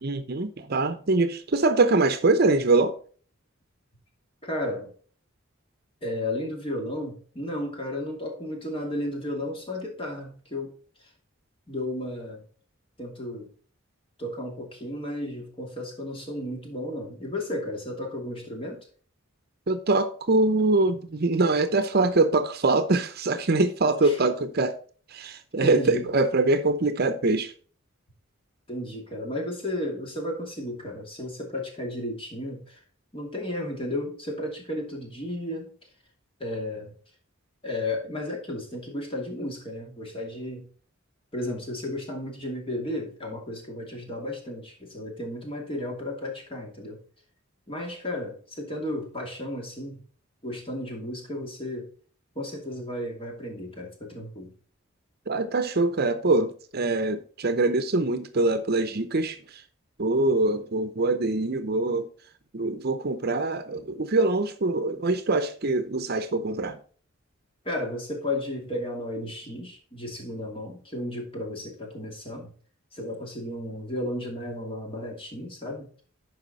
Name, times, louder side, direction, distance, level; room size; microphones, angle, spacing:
voice 1, 0.0-2.9 19.7-24.7 25.1-27.5 55.3-59.4 60.0-62.1 62.5-66.8, right 2 dB, 50° right, 0.7 m, -23 dB
voice 2, 4.4-4.9 6.0-10.7 11.0-11.1 11.7-12.4 13.0-13.5 14.2-18.9 24.0-24.2 25.6-26.1 28.7-32.8 33.1-35.7 36.4-36.9 37.6-40.7 41.3-47.0 47.7-50.0 50.4-51.9 52.3-54.5 67.6-72.5 72.9-75.9, left 1 dB, 30° left, 2.6 m, -33 dB
11.5 x 4.9 x 4.1 m
head